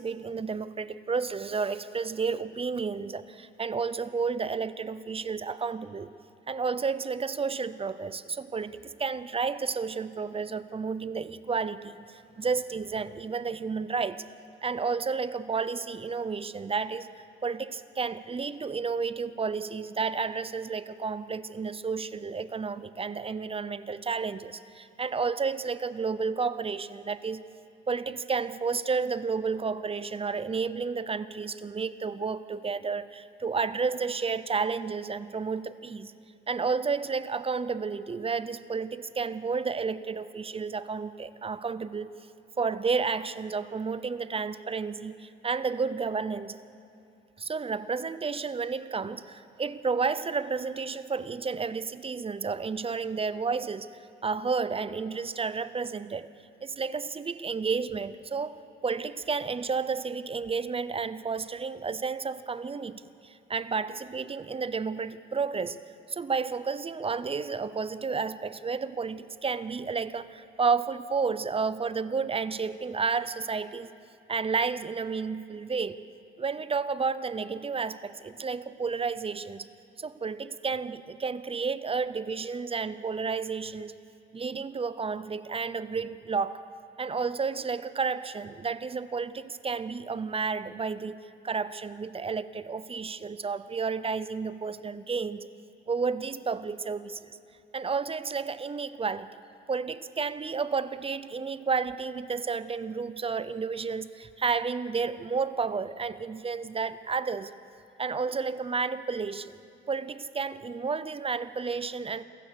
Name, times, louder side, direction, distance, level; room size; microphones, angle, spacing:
voice 1, 0.0-6.1 6.5-14.2 14.6-27.4 27.9-36.1 36.5-42.1 42.6-46.6 47.4-56.3 56.6-65.8 66.1-73.9 74.3-76.0 76.4-79.7 80.0-84.0 84.3-86.7 87.0-95.5 95.9-97.4 97.7-99.4 99.7-107.5 108.0-109.6 109.9-112.2, right 5 dB, 30° right, 0.7 m, -31 dB
28.0 x 16.5 x 6.4 m
cardioid pair, 90°, 20 cm